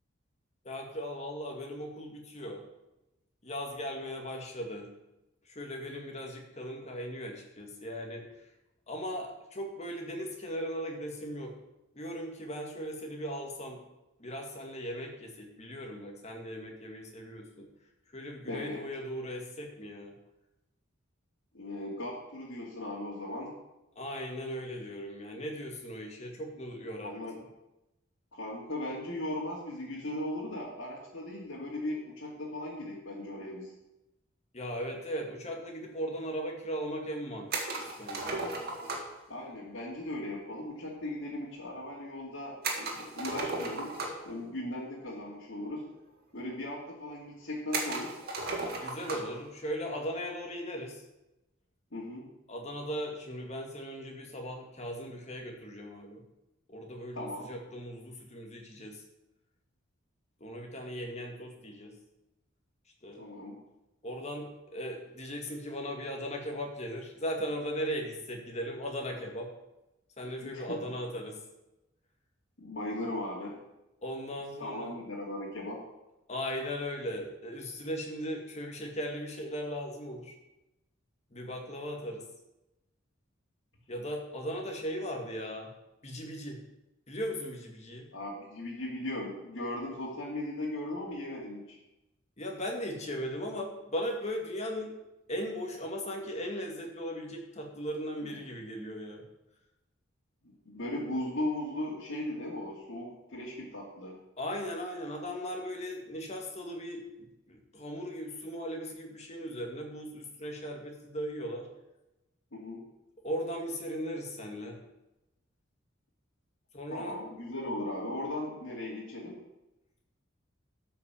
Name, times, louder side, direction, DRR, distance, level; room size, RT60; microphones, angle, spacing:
voice 1, 0.6-2.6 3.4-4.9 5.5-8.2 8.9-11.6 11.9-13.8 14.2-17.7 18.1-20.1 24.0-27.2 34.5-38.3 48.8-51.0 52.5-56.2 56.7-59.0 60.4-61.9 63.0-63.2 64.0-69.5 70.2-71.4 74.0-74.9 76.3-80.3 81.3-82.2 83.9-85.7 86.0-86.6 87.1-88.1 92.4-94.9 95.3-99.2 104.4-111.7 113.2-114.8 116.7-117.2, equal, 35° left, 2 dB, 2.1 m, -38 dB
voice 2, 18.5-18.8 21.5-23.6 27.0-27.4 28.3-33.7 39.3-43.9 44.2-45.9 46.3-48.1 51.9-52.3 57.1-57.5 63.2-63.6 70.4-70.8 72.6-73.6 74.6-75.8 88.1-91.8 98.2-98.4 100.4-104.2 112.5-112.9 116.9-119.4, left 1 dB, 75° left, -7 dB, 2.6 m, -38 dB
sound 1, 37.5-39.2 42.6-44.4 45.4-45.5 45.8-45.9 46.7-46.8 47.7-49.4, right 3 dB, 50° right, 2.1 m, -35 dB
12.5 x 5.9 x 7.0 m, 0.95 s
head